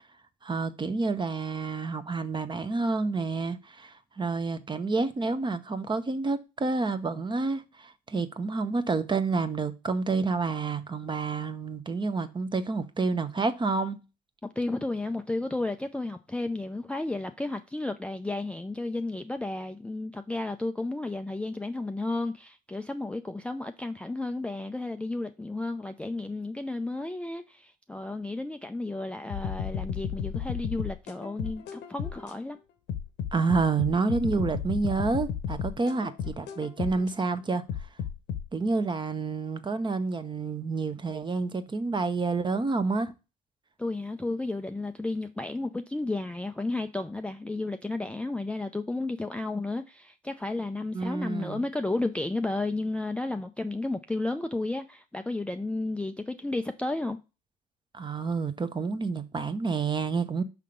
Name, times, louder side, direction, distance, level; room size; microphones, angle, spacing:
voice 1, 0.4-14.0 33.3-37.6 38.5-43.1 50.9-51.6 57.9-60.4, right 4 dB, 20° right, 0.8 m, -29 dB
voice 2, 14.6-32.6 43.8-57.2, left 2 dB, 5° left, 0.5 m, -32 dB
sound 1, 29.3-32.4 32.9-37.1 37.7-38.4, left 8 dB, 60° left, 1.0 m, -34 dB
5.7 x 3.6 x 5.1 m
hypercardioid pair, 65°, 21 cm